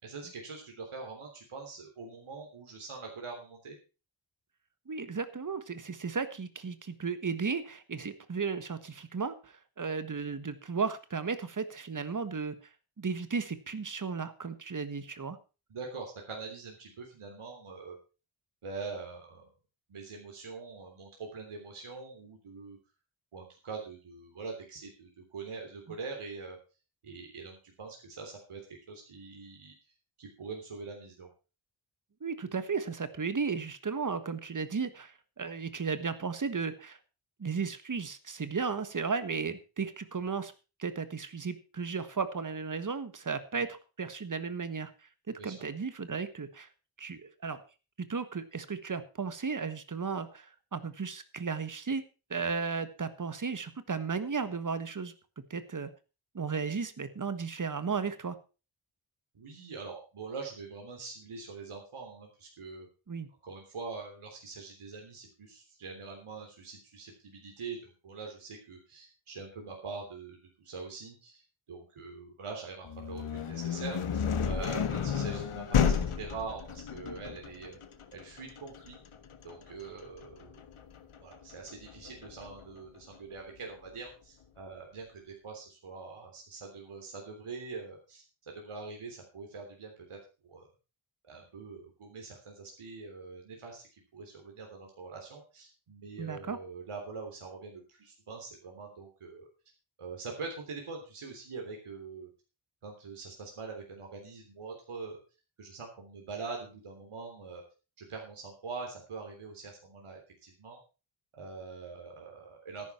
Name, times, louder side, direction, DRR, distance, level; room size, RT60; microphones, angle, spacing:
voice 1, 0.0-3.7 15.7-18.0 18.6-19.5 19.9-22.8 23.3-26.6 27.0-29.7 30.2-31.3 45.4-45.5 59.3-62.9 63.4-71.4 71.7-77.8 78.1-79.0 79.4-80.6 81.2-90.2 90.4-90.7 91.2-93.9 94.1-99.5 100.0-102.3 102.8-105.2 105.6-107.6 108.0-110.8 111.3-112.9, right 4 dB, 90° right, 1 dB, 3.5 m, -44 dB
voice 2, 4.9-12.6 13.0-15.4 32.2-37.0 37.4-40.5 40.8-44.9 45.3-46.7 47.0-47.6 48.1-52.0 52.3-55.1 55.5-55.9 56.3-58.4 63.1-63.3 96.2-96.6, right 5 dB, 40° right, 12 dB, 1.5 m, -34 dB
sound 1, 72.9-82.6, left 7 dB, 80° left, 1.5 m, -32 dB
13.5 x 11.0 x 4.4 m, 0.32 s
wide cardioid pair, 120°, 49 cm